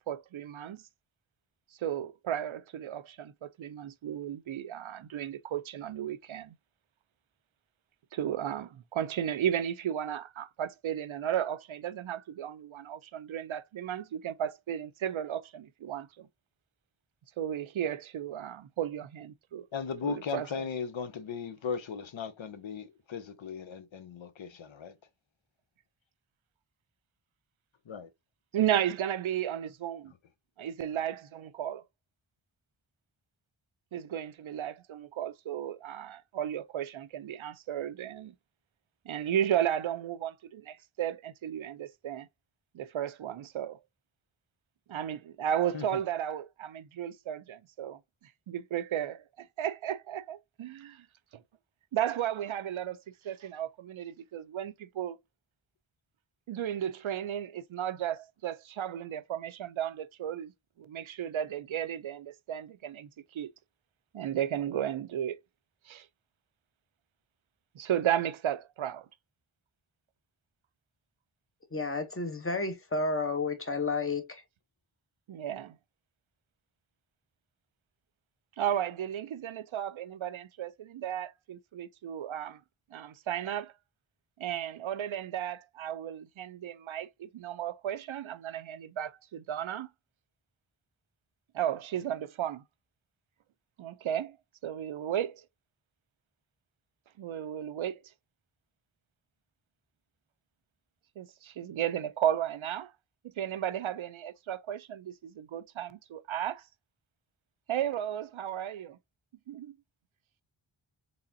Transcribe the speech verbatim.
for three months. So prior to the auction for three months, we will be uh, doing the coaching on the weekend to um, continue. Even if you want to participate in another auction, it doesn't have to be only one auction during that three months. You can participate in several auctions if you want to. So we're here to um, hold your hand through. And the boot camp training is going to be virtual. It's not going to be physically in, in location, right? Right. No, it's going to be on the Zoom. Okay. It's a live Zoom call. It's going to be live Zoom call, so uh, all your questions can be answered. And and usually I don't move on to the next step until you understand the first one. So I mean, I was told that I w I'm a drill surgeon, so be prepared. That's why we have a lot of success in our community, because when people doing the training, it's not just just shoveling the information down the throat. We make sure that they get it, they understand, they can execute, and they can go and do it. So that makes us proud. Yeah, it's, it's very thorough, which I like. Yeah. All right, the link is in the top. Anybody interested in that, feel free to um, um, sign up. And other than that, I will hand the mic. If no more questions, I'm going to hand it back to Donna. Oh, she's on the phone. Okay, so we will wait. We will wait. She's, she's getting a call right now. If anybody have any extra question, this is a good time to ask. Hey, Rose, how are you?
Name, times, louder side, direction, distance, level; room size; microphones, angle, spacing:
voice 1, 0.1-0.8 1.8-6.6 8.1-16.3 17.4-19.7 20.0-20.7 28.5-30.1 30.6-31.8 33.9-38.3 39.1-42.3 42.7-43.8 44.9-51.1 51.3-51.4 51.9-53.0 53.2-55.2 56.5-60.5 60.8-63.5 64.1-65.4 65.9-66.1 67.7-69.1 75.3-75.8 78.6-82.6 82.9-83.7 84.4-89.9 91.5-92.6 93.8-94.4 94.6-95.4 97.2-98.0 101.2-102.9 103.4-106.6 107.7-109.0 109.5-109.7, right 10 dB, 70° right, 0.5 m, -34 dB
voice 2, 19.7-24.9 27.9-28.1 45.7-45.8, left 5 dB, 65° left, 0.7 m, -37 dB
voice 3, 71.7-74.4, left 3 dB, 25° left, 0.9 m, -31 dB
4.1 x 3.5 x 2.6 m
wide cardioid pair, 75°, 50 cm